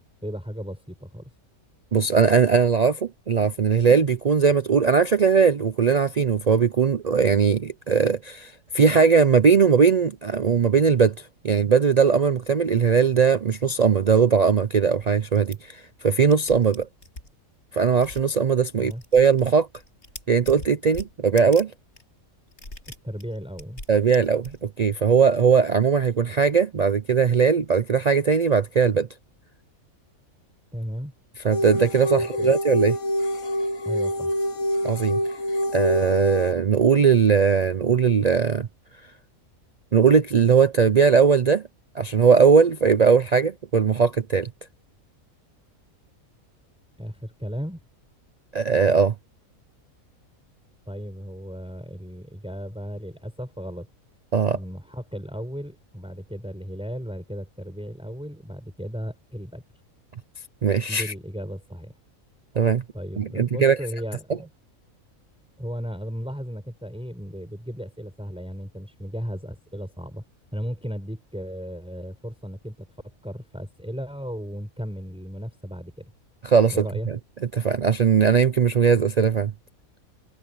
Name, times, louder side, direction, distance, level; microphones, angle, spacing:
voice 1, 0.2-1.3 18.8-19.0 23.0-23.8 30.7-31.1 32.1-32.5 33.8-34.4 47.0-47.8 50.9-53.9 54.5-59.6 60.9-62.0 62.9-64.5 65.6-70.2 70.5-72.9 73.2-76.1 76.7-77.1, equal, 5° right, 6.1 m, -35 dB
voice 2, 1.9-16.9 17.7-19.7 20.3-21.7 23.9-29.1 31.4-33.0 34.8-35.2 35.7-38.7 39.9-41.7 41.9-44.5 48.5-49.1 54.3-54.6 60.6-61.1 62.6-62.8 63.2-63.8 76.4-77.2 77.5-79.5, right 6 dB, 60° right, 0.4 m, -19 dB
sound 1, 15.3-15.6 16.0-16.1 16.3-17.3 18.0-18.3 18.6-19.5 19.7-21.7 22.0-22.1 22.5-24.8, left 1 dB, 50° left, 7.8 m, -41 dB
sound 2, 31.5-36.5, equal, 75° left, 2.1 m, -25 dB
omnidirectional pair, 1.5 m